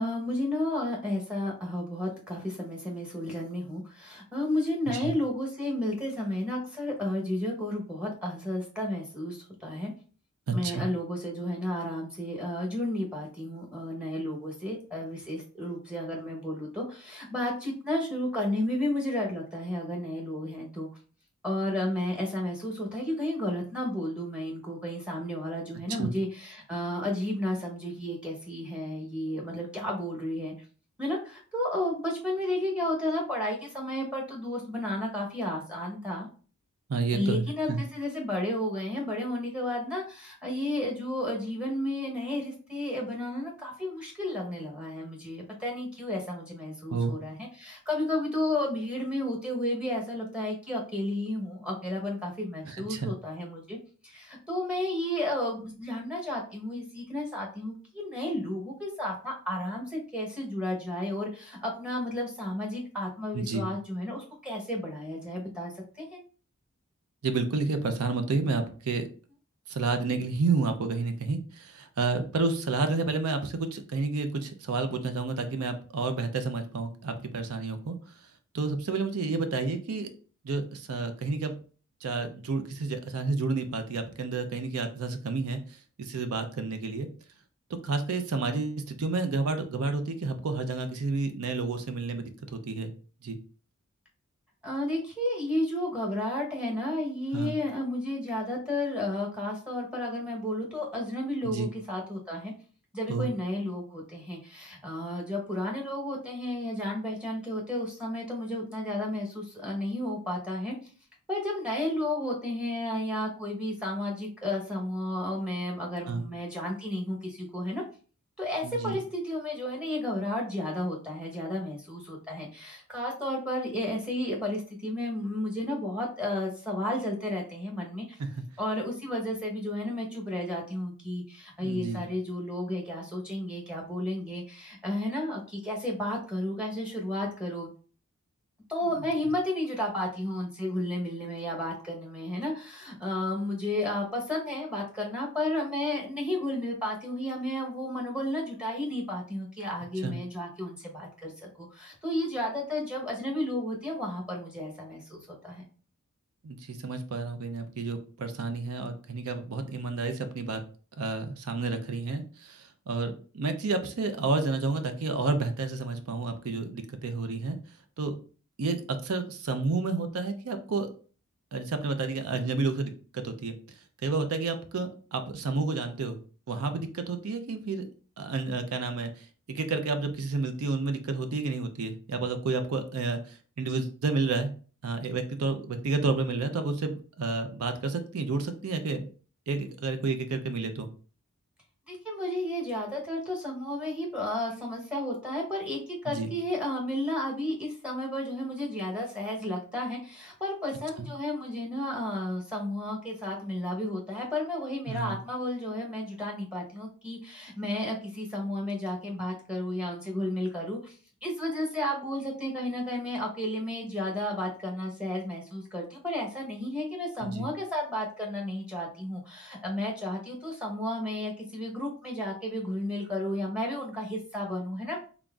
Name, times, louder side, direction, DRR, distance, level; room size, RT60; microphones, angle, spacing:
voice 1, 0.0-9.9 10.5-20.9 21.4-30.5 31.0-36.3 37.1-53.8 54.0-65.7 66.0-66.2 94.6-102.5 102.9-110.7 111.3-117.8 118.4-128.2 128.6-137.7 138.7-155.6 191.9-211.0 211.2-225.0, left 1 dB, 5° right, -2 dB, 0.9 m, -32 dB
voice 2, 10.5-10.8 26.0-26.1 36.9-37.8 46.9-47.1 52.7-53.1 63.3-63.6 67.2-69.1 69.7-78.0 78.5-80.1 80.4-81.5 82.0-85.6 86.0-87.1 87.8-92.9 93.2-93.4 97.3-97.5 101.4-101.7 103.1-103.3 116.1-116.2 118.6-119.0 128.2-128.3 131.6-132.0 150.0-150.2 156.4-160.6 161.0-167.6 168.0-168.2 168.6-170.9 171.5-173.5 174.0-176.2 176.5-177.8 178.2-184.5 184.8-189.0 189.5-190.9 196.1-196.3 201.0-201.1 204.9-205.2 217.2-217.5, right 3 dB, 85° right, 8 dB, 0.5 m, -30 dB
3.9 x 3.4 x 2.3 m, 0.39 s
head